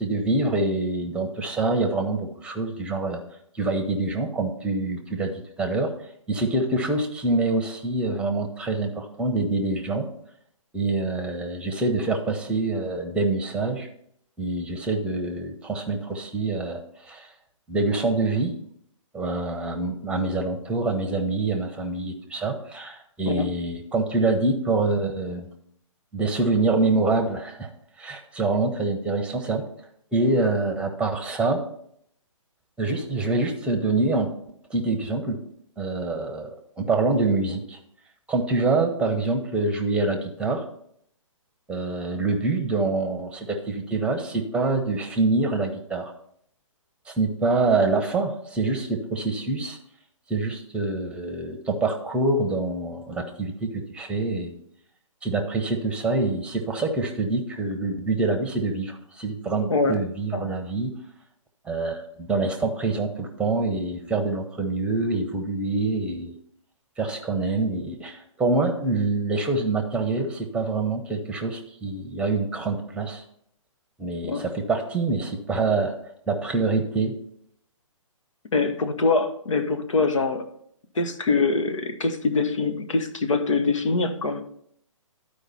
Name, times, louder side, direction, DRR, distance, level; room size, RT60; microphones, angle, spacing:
voice 1, 0.0-3.2 3.5-5.3 5.6-5.9 6.3-10.1 10.7-13.9 14.4-17.3 17.7-18.6 19.1-25.5 26.1-27.7 28.0-29.6 30.1-31.6 32.8-34.3 34.7-35.4 35.8-37.8 38.3-40.6 41.7-46.1 47.1-49.8 50.3-54.5 55.2-60.9 61.7-66.3 67.0-73.2 74.0-75.9 76.3-77.1, right 3 dB, 5° right, 4 dB, 1.0 m, -25 dB
voice 2, 59.7-60.0 60.3-60.5 74.2-74.5 78.5-80.5 80.9-84.4, left 3 dB, 70° left, 7 dB, 1.3 m, -24 dB
12.0 x 4.9 x 4.2 m, 0.68 s
figure-of-eight pair, 135°, 17 cm